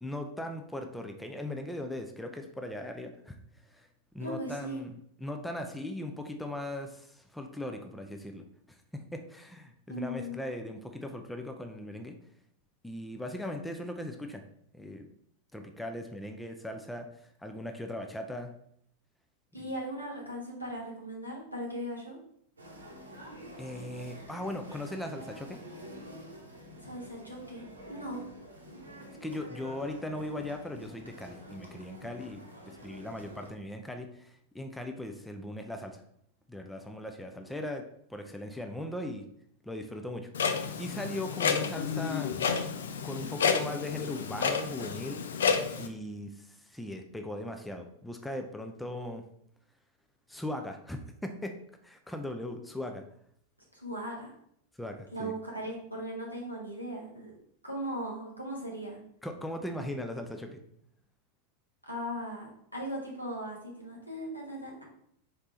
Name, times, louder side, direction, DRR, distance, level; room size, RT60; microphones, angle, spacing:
voice 1, 0.0-3.4 3.7-3.9 4.1-8.4 8.9-12.2 12.8-14.4 14.7-15.1 15.5-18.5 19.6-19.7 23.6-25.6 29.2-32.4 32.7-36.0 36.5-37.8 38.1-39.3 39.6-42.4 43.0-45.5 45.8-49.2 50.3-51.6 51.8-53.0 54.8-55.3 59.2-60.6, left 1 dB, 5° left, 4 dB, 0.5 m, -39 dB
voice 2, 4.2-4.8 9.9-10.4 19.5-22.2 26.8-28.3 53.7-54.3 55.1-57.3 57.6-59.0 61.8-64.8, equal, 90° left, -3 dB, 1.4 m, -38 dB
sound 1, 22.6-33.5, equal, 75° right, 0.8 m, -48 dB
Clock, 40.3-45.9, left 6 dB, 65° left, 0.4 m, -30 dB
4.2 x 3.4 x 3.7 m, 0.70 s
figure-of-eight pair, 90°, 0 cm